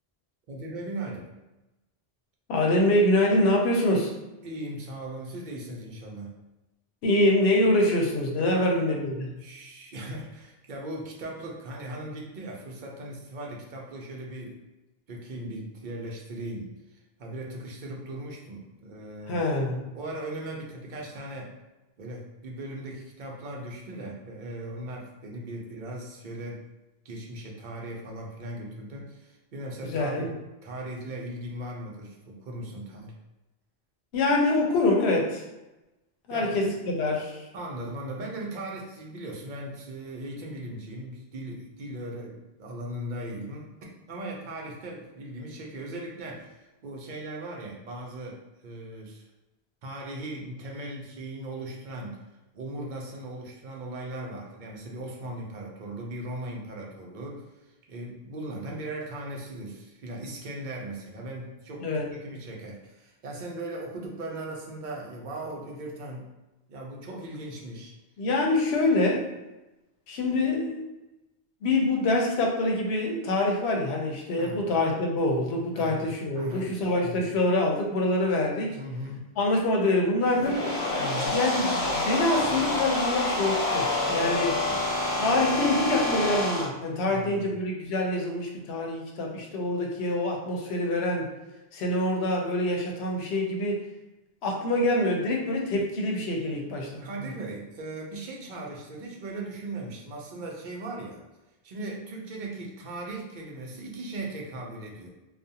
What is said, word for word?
Kadir Bey günaydın. Adem Bey günaydın, ne yapıyorsunuz? İyiyim sağ olun. Siz de iyisiniz inşallah. İyiyim, neyle uğraşıyorsunuz? Neler var gündeminizde? Şş, Ya bu kitaplık hani hanım gitti ya fırsattan istifade kitaplığı şöyle bir dökeyim bir yerleştireyim. Habire tıkıştırıp durmuştum. Ee, He, o ara önüme bir, birkaç tane böyle bir bölümdeki kitaplar düştü de e, onlar beni bir biraz şöyle geçmişe tarihe falan filan götürdü. Bir mesela tarih, güzel. tarihle ilgin var mıdır? Okur musun tarih? Yani okurum, evet. Ya Herkes kadar. anladım anladım. Ben de bir tarih biliyorsun. Ben e, eğitim bilimciyim. Dil, dil öğre alanındayım. Ama ya, tarihte ilgimi çekiyor. Özellikle bu şeyler var ya bazı e, tarihi temel şeyini oluşturan, omurgasını oluşturan olaylar vardır. Yani mesela bir Osmanlı İmparatorluğu, bir Roma İmparatorluğu. E, bunlardan birer tanesidir. Filan İskender mesela. Ben çok Evet. dikkatimi çeker. Ya sen böyle okudukların arasında e, wow dedirten ya bu çok ilginçmiş. Yani şöyle, şimdi bir bu ders kitapları gibi tarih var ya, hani Hı işte bu hı. tarihte bu oldu, bu Evet. tarihte şu oldu, Aha. şu savaşta şuraları aldık, buraları Hı verdik. hı. Anlaşma maddeleri bunlardır. Hı hı. Yani beni aslında biraz bunlar soğuttu. Yani tarih deyince bir aklıma gelen bunlar. Yani tarih deyince böyle güzel yazılmış bir tarihi kitap, işte oradaki o atmosferi veren, seni orada böyle yaşatan bir şey gibi aklıma gelmiyor. Direkt böyle tepkili bir şey geliyor ilk başta Kadir aklıma. Bey, e, bir şey çağrıştırdı. Hiç böyle düşünmemiştim. Aslında şey var ya, şimdi Türkçedeki tarih kelimesi iki şeye tekabül ediyor.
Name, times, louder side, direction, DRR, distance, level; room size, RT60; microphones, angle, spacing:
voice 1, 0.5-1.2 4.4-6.3 8.4-8.9 9.4-14.6 15.1-19.4 19.9-21.5 22.0-26.6 27.0-30.3 30.6-33.1 36.3-36.7 37.5-43.7 44.1-49.2 49.8-52.2 52.5-57.5 57.9-66.3 66.7-67.9 74.3-74.6 75.7-76.7 77.0-77.2 78.7-79.2 81.0-81.4 84.4-84.9 87.1-87.5 96.4-96.5 97.0-101.2 101.6-105.1, right 1 dB, 55° right, -1 dB, 0.6 m, -38 dB
voice 2, 2.5-4.1 7.0-9.3 19.3-19.8 29.8-30.3 34.1-35.4 36.3-37.4 61.8-62.1 68.2-69.3 70.1-70.9 71.6-78.8 79.4-80.6 81.3-84.6 85.2-91.3 91.7-93.8 94.4-97.3, left 2 dB, 80° left, 1 dB, 0.8 m, -25 dB
sound 1, 80.2-86.6, left 2 dB, 45° left, 0.8 m, -27 dB
2.4 x 2.1 x 2.7 m, 1.0 s
omnidirectional pair, 1.1 m